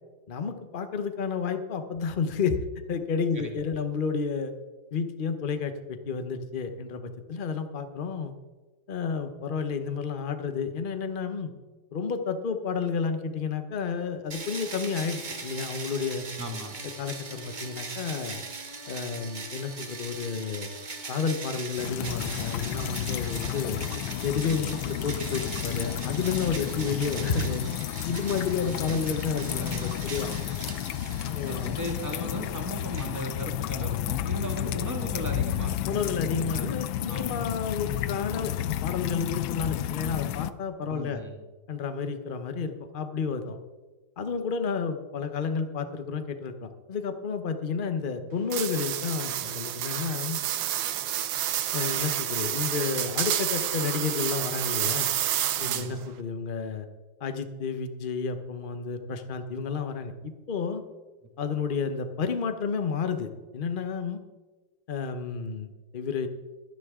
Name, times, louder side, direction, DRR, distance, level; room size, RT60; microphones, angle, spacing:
voice 1, 0.3-2.6 2.9-4.5 4.9-8.3 8.9-11.5 11.9-16.2 17.0-18.4 18.9-20.7 21.1-23.8 24.2-27.6 28.1-30.3 31.3-31.7 35.9-38.5 38.8-41.2 41.7-43.6 44.2-50.4 51.7-55.1 55.6-56.9 57.2-60.8 61.4-64.2 64.9-66.3, left 5 dB, 45° left, 8 dB, 0.6 m, -31 dB
sound 1, 14.3-33.6, right 3 dB, 30° right, 0.9 m, -40 dB
voice 2, 16.4-16.8 29.5-30.0 31.4-35.8 36.5-36.7 37.1-37.5 40.9-41.4 55.6-56.0, right 1 dB, 10° right, 1 dB, 1.7 m, -37 dB
sound 2, 21.8-40.5, left 13 dB, 75° left, 1.3 m, -32 dB
sound 3, 48.5-56.1, right 11 dB, 70° right, 1.4 m, -29 dB
22.5 x 9.9 x 3.7 m, 1.3 s
omnidirectional pair, 2.3 m